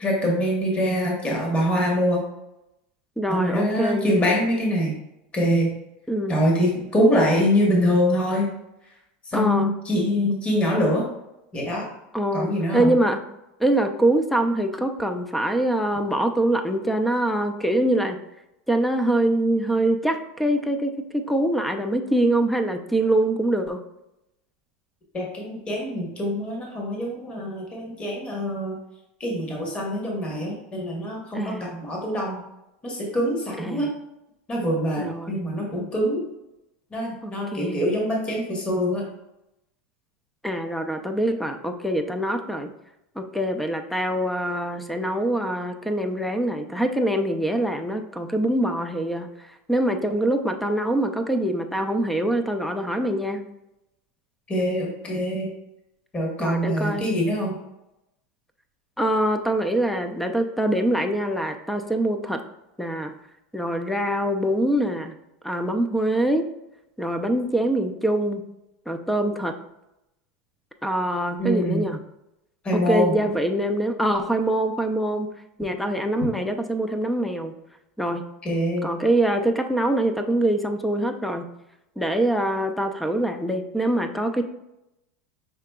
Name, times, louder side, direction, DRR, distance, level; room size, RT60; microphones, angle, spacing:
voice 1, 0.0-2.2 3.3-4.9 5.3-5.7 6.3-8.5 9.2-11.0 11.5-11.9 12.3-12.9 25.1-28.8 29.2-32.4 32.8-33.9 34.5-36.2 36.9-39.1 54.5-55.5 56.1-57.6 71.4-71.8 72.6-73.2 78.4-78.9, equal, 20° left, -1 dB, 1.0 m, -24 dB
voice 2, 3.2-4.1 6.1-6.4 9.3-9.7 12.1-13.2 13.6-18.2 18.7-23.8 31.3-31.7 33.6-33.9 35.0-35.4 37.2-37.9 40.4-42.7 43.2-49.3 49.7-53.4 56.4-57.1 59.0-62.4 62.8-63.1 63.5-65.1 65.4-66.5 67.0-68.4 68.9-69.5 70.8-72.0 72.9-75.3 75.6-77.5 78.0-78.2 78.8-81.5 82.0-84.4, right 1 dB, ahead, 6 dB, 0.3 m, -24 dB
5.8 x 3.7 x 2.2 m, 0.89 s
supercardioid pair, 150°, 6 cm